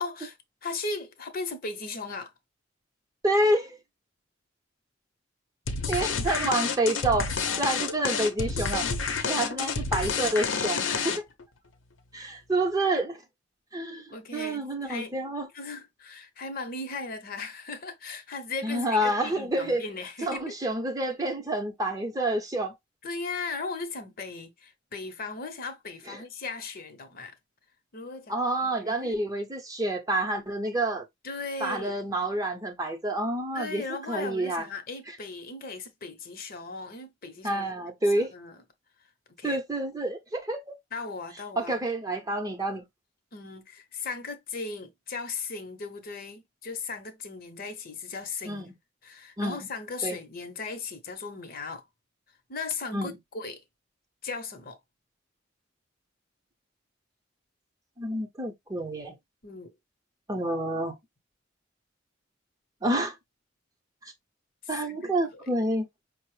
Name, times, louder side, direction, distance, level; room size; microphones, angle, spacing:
voice 1, 0.0-2.3 10.7-11.2 14.1-15.1 15.5-20.6 23.0-27.4 27.9-29.1 31.2-32.0 33.5-37.7 38.1-38.5 39.4-39.6 40.9-41.8 43.3-48.7 49.0-51.8 52.5-53.6 54.2-54.8 59.4-59.7 64.8-65.0 65.3-65.5, left 4 dB, 50° left, 0.7 m, -37 dB
voice 2, 3.2-3.8 5.9-7.3 7.6-8.9 9.2-11.1 12.1-13.2 13.7-14.0 14.3-15.5 18.6-19.8 20.2-22.7 26.1-26.2 28.3-31.0 31.6-34.7 37.4-38.3 39.4-40.8 41.6-42.8 48.4-48.7 49.4-49.7 50.0-50.2 52.9-53.2 58.0-59.1 60.3-61.0 62.8-63.2 64.7-65.9, right 1 dB, 20° right, 0.7 m, -28 dB
sound 1, 5.7-11.4, left 5 dB, 85° left, 0.7 m, -29 dB
5.2 x 2.0 x 3.1 m
head